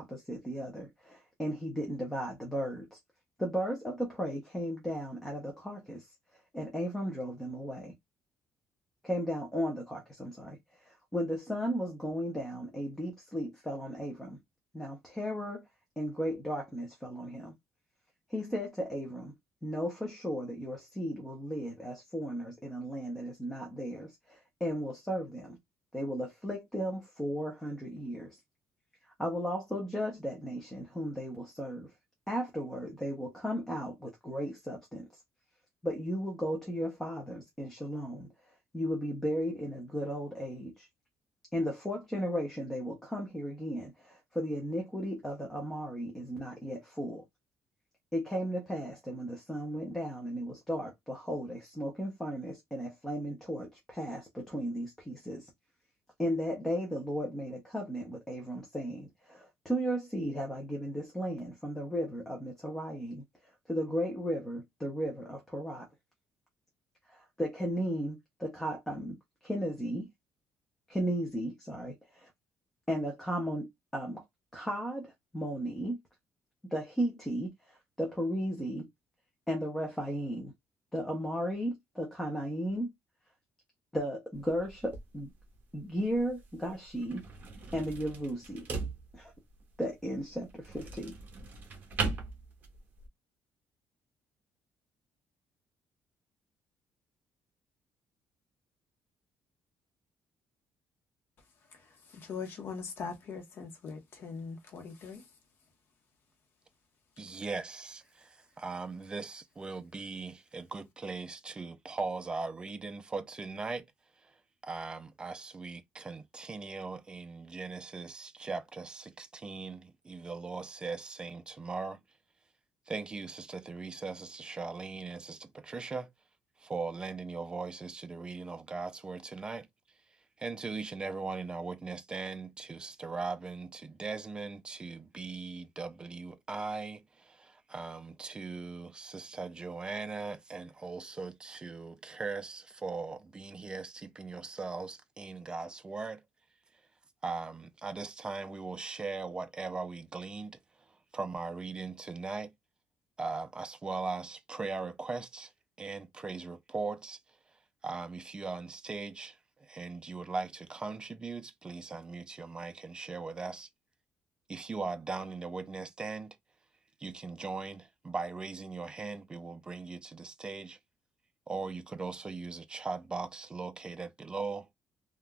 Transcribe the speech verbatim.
opposite the other, and he didn't divide the birds. The birds of the prey came down out of the carcass, and Abram drove them away. Came down on the carcass, I'm sorry. When the sun was going down, a deep sleep fell on Abram. Now terror and great darkness fell on him. He said to Abram, "Know for sure that your seed will live as foreigners in a land that is not theirs, and will serve them. They will afflict them four hundred years. I will also judge that nation whom they will serve. Afterward they will come out with great substance. But you will go to your fathers in Shalom. You will be buried in a good old age. In the fourth generation they will come here again, for the iniquity of the Amori is not yet full." It came to pass that when the sun went down and it was dark, behold, a smoking furnace and a flaming torch passed between these pieces. In that day the Lord made a covenant with Abram, saying, "To your seed have I given this land, from the river of Mitzrayim to the great river, the river of Parat, the Kenim, the um, Kenizi, Kenizi, sorry, and the Kamon, um, Kadmoni, the Hitti, the Perizi, and the Rephaim, the Amari, the Kanaim, the Gersh, Girgashi, and the Yevusi." That ends chapter fifteen. George, you want to stop here since we're at ten forty-three? Yes. Um, this will be a good place to pause our reading for tonight um, as we continue in Genesis chapter sixteen, if the Lord says same tomorrow. Thank you, Sister Theresa, Sister Charlene, and Sister Patricia, for lending your voices to the reading of God's Word tonight. And to each and everyone in our witness stand, to Sister Robin, to Desmond, to B W I, um, to Sister Joanna, and also to Chris for being here, steeping yourselves in God's Word. Um, at this time, we will share whatever we gleaned from our reading tonight, uh, as well as prayer requests and praise reports. Um, if you are on stage and you would like to contribute, please unmute your mic and share with us. If you are down in the witness stand, you can join by raising your hand. We will bring you to the stage. Or you could also use a chat box located below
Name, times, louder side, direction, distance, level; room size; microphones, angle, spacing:
voice 1, 0.0-3.0 3.4-6.1 6.5-7.9 9.0-14.4 14.7-15.6 16.0-17.5 18.3-19.3 19.6-25.6 25.9-28.4 29.2-31.9 32.3-35.1 35.8-38.3 38.7-40.9 41.5-47.2 48.1-55.5 56.2-63.2 63.7-65.9 67.1-69.2 69.4-70.1 70.9-72.3 72.9-73.7 73.9-74.2 74.5-76.0 76.7-78.9 79.5-80.5 80.9-82.9 83.9-85.3 85.7-87.2 87.7-88.7 89.1-89.3 89.8-91.1, equal, 5° left, 0.7 m, -35 dB
sound 1, 84.3-93.1, right 4 dB, 35° right, 1.0 m, -41 dB
voice 2, 101.7-105.3, left 5 dB, 55° left, 1.0 m, -41 dB
voice 3, 107.2-113.9 114.6-122.0 122.9-126.1 126.6-129.7 130.4-146.2 147.2-150.6 151.1-152.5 153.2-155.5 155.8-157.2 157.8-163.7 164.5-166.4 167.0-170.8 171.5-174.7, right 4 dB, 20° right, 0.4 m, -39 dB
3.4 x 2.4 x 2.3 m
cardioid pair, 155°, 5 cm